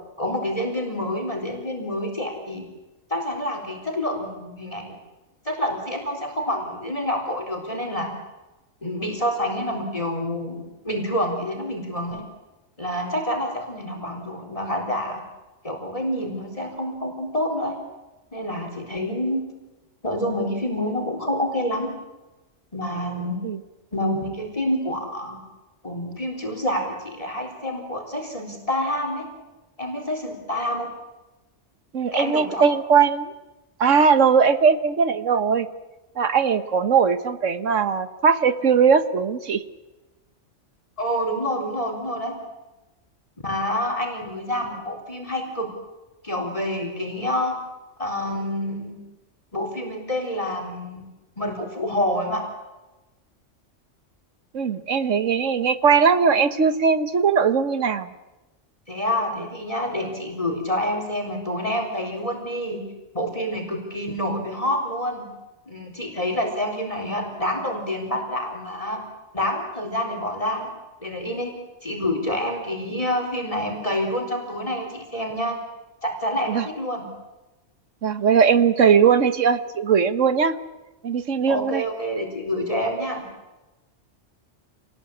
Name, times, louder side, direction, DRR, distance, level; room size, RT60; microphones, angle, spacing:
voice 1, 0.2-2.6 3.1-5.0 5.4-8.1 8.8-12.2 12.8-15.2 15.6-17.8 18.3-19.4 20.0-21.9 22.7-23.4 23.9-25.4 25.8-29.3 29.8-30.9 32.1-32.7 41.0-42.4 43.4-45.7 46.2-47.6 48.0-49.0 49.5-51.0 51.4-52.4 58.9-62.8 63.1-65.3 65.7-69.0 69.3-70.7 71.0-71.5 71.8-75.6 76.0-77.1 81.5-83.3, left 1 dB, 30° left, 3 dB, 4.2 m, -27 dB
voice 2, 31.9-33.3 33.8-35.7 36.2-39.6 54.5-58.1 76.5-76.7 78.0-80.6 81.0-81.8, right 6 dB, 90° right, 11 dB, 1.6 m, -19 dB
28.5 x 20.0 x 8.6 m, 1.1 s
omnidirectional pair, 1.2 m